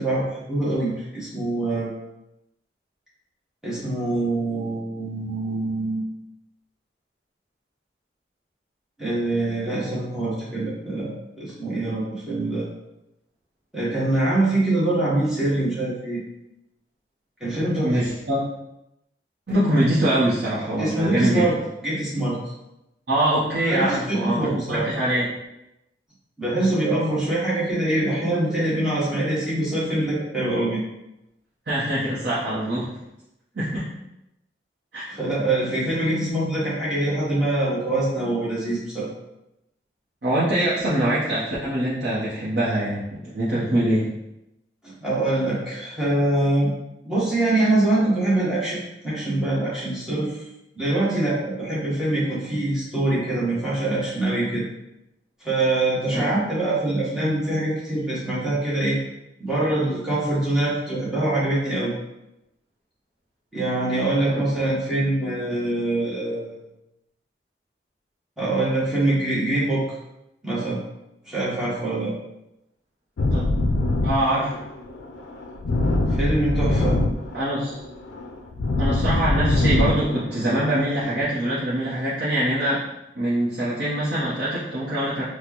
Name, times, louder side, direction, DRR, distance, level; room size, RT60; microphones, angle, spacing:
voice 1, 0.0-1.9 3.6-6.1 9.0-11.1 11.4-12.7 13.7-16.2 17.4-18.0 20.8-21.5 21.8-22.5 23.6-24.9 26.4-30.8 35.1-39.1 44.8-46.7 47.0-50.3 50.7-54.6 55.4-59.0 59.4-61.9 63.5-66.6 68.4-69.8 70.4-70.8 71.2-72.1 76.1-77.0, right 2 dB, 5° right, -9 dB, 1.1 m, -24 dB
voice 2, 17.8-18.4 19.5-21.4 23.1-25.3 31.7-32.9 33.5-33.8 34.9-35.0 40.2-44.1 56.1-56.5 64.3-64.4 73.3-73.4 74.0-74.5 77.3-77.8 78.8-82.8 83.1-85.2, right 1 dB, 60° right, -10 dB, 0.8 m, -23 dB
sound 1, 73.2-81.2, left 2 dB, 75° left, 0.4 m, -24 dB
4.2 x 2.2 x 2.9 m, 0.90 s
head